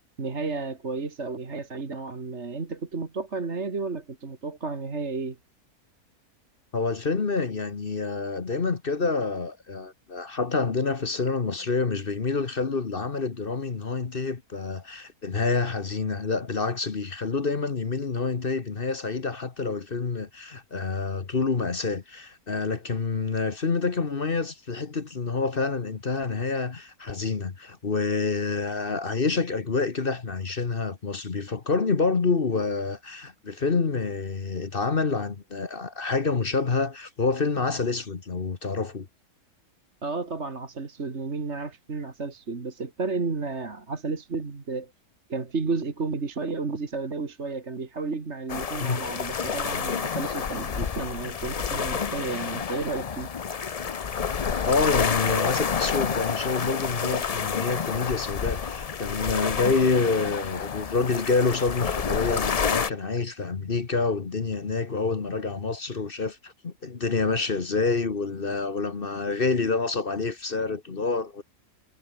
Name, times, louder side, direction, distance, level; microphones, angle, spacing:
voice 1, 0.2-5.4 40.0-44.9 45.3-53.3, right 4 dB, 45° right, 2.5 m, -32 dB
voice 2, 6.7-39.1 48.8-49.0 54.7-71.4, left 4 dB, 35° left, 1.4 m, -27 dB
seashore waves, 48.5-62.9, left 6 dB, 55° left, 0.4 m, -29 dB
omnidirectional pair, 1.7 m